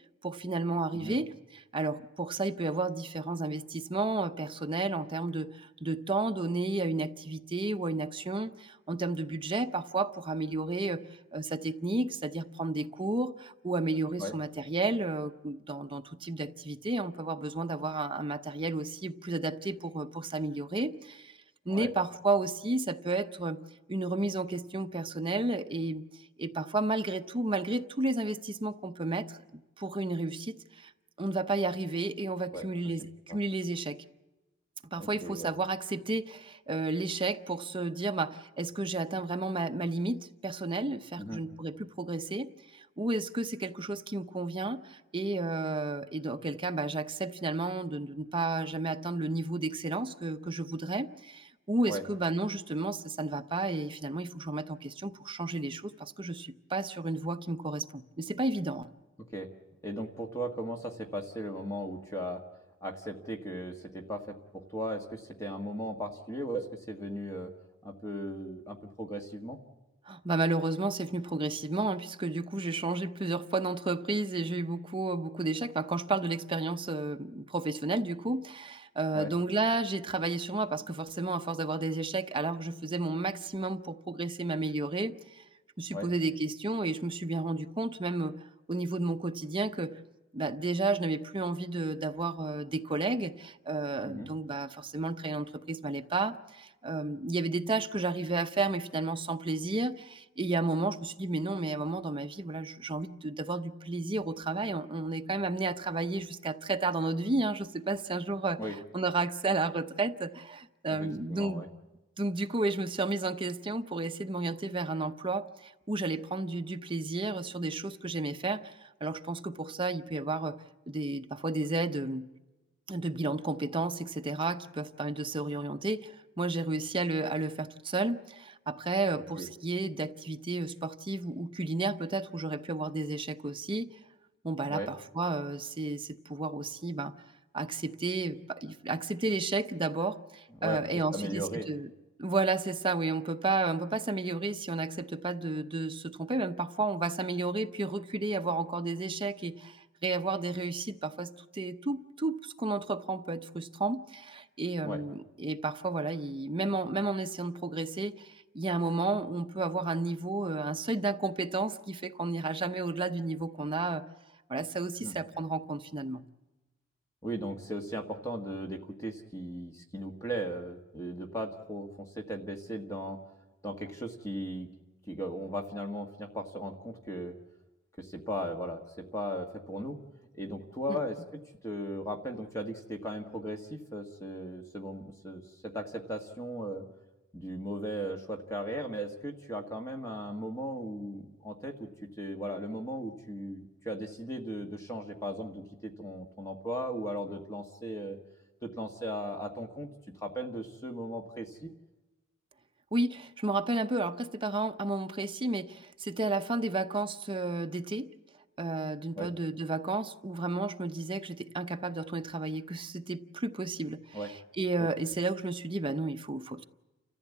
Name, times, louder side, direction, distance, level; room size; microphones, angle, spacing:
voice 1, 0.2-21.4 21.7-23.6 23.9-26.0 26.4-29.4 29.8-30.9 31.2-34.0 34.9-58.9 70.1-85.4 85.8-90.0 90.3-111.7 112.2-120.6 120.9-122.3 122.9-133.9 134.4-137.1 137.5-141.9 142.2-164.0 164.5-166.2 180.9-181.0 202.9-208.1 208.6-216.6, right 2 dB, 25° right, 0.7 m, -32 dB
voice 2, 35.0-35.5 41.2-41.4 51.9-52.0 59.3-59.5 59.8-62.4 62.8-64.3 64.7-67.5 67.8-69.6 79.1-79.3 85.9-86.1 94.0-94.3 108.6-108.8 110.9-111.7 129.4-129.5 134.7-134.9 140.6-140.8 141.1-141.7 154.8-155.0 165.0-165.1 167.2-173.2 173.6-174.7 175.1-177.3 178.0-178.8 179.1-180.0 180.3-181.2 181.6-186.8 187.3-191.9 192.2-198.2 198.6-199.9 200.2-201.7 209.1-209.3 214.1-214.3 214.8-214.9, equal, 15° left, 1.5 m, -37 dB
29.5 x 14.5 x 8.3 m
head